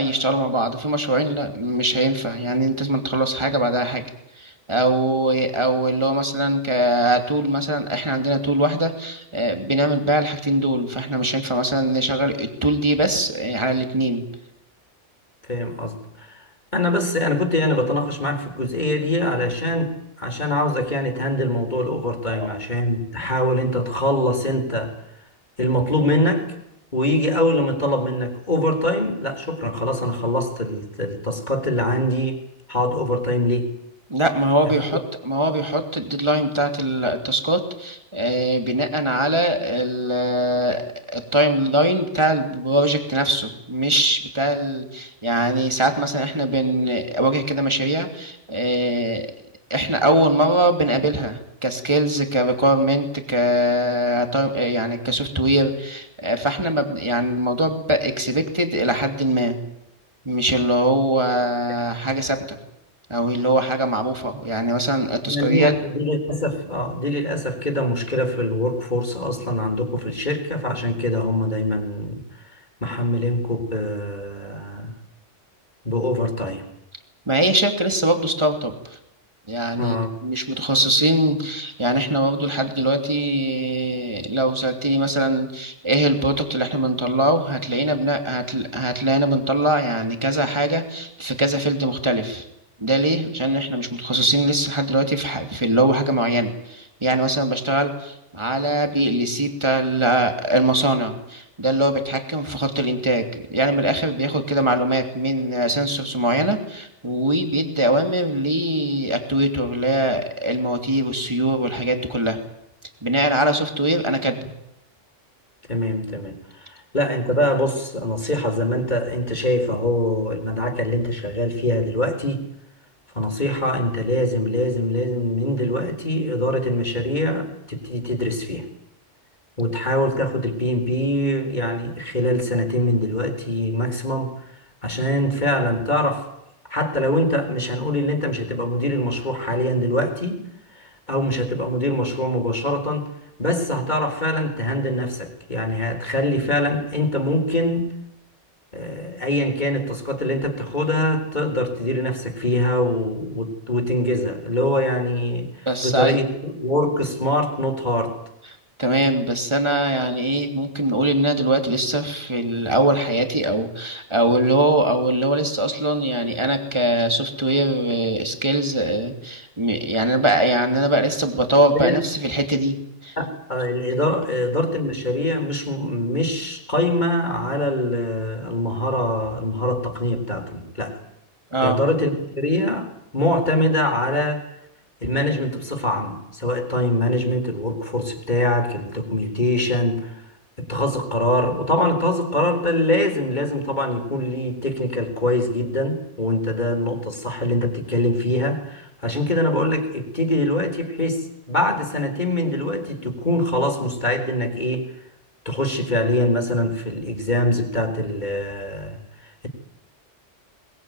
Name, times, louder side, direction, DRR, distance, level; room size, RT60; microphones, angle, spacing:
voice 1, 0.0-4.0 4.4-14.2 22.3-22.5 34.1-49.3 49.7-59.6 60.2-62.6 63.1-65.7 77.3-79.0 79.5-80.0 80.2-92.4 92.8-112.4 113.0-114.5 155.7-156.2 158.8-172.8 173.0-173.2 181.5-181.8, right 1 dB, 25° right, 6 dB, 2.9 m, -21 dB
voice 2, 15.5-16.4 16.7-24.9 25.6-26.5 26.9-32.4 32.7-33.7 34.7-35.0 62.1-62.2 65.2-72.2 72.8-74.9 75.8-76.6 79.8-80.1 115.7-122.4 123.1-128.6 129.6-134.3 134.8-136.3 136.7-140.4 140.7-143.1 143.4-147.9 148.7-158.2 171.7-172.0 173.2-181.0 181.6-184.5 185.0-190.2 190.6-204.9 205.5-209.0 209.2-209.5, left 1 dB, 35° left, 5 dB, 4.0 m, -23 dB
22.0 x 21.0 x 9.2 m, 0.82 s
omnidirectional pair, 1.2 m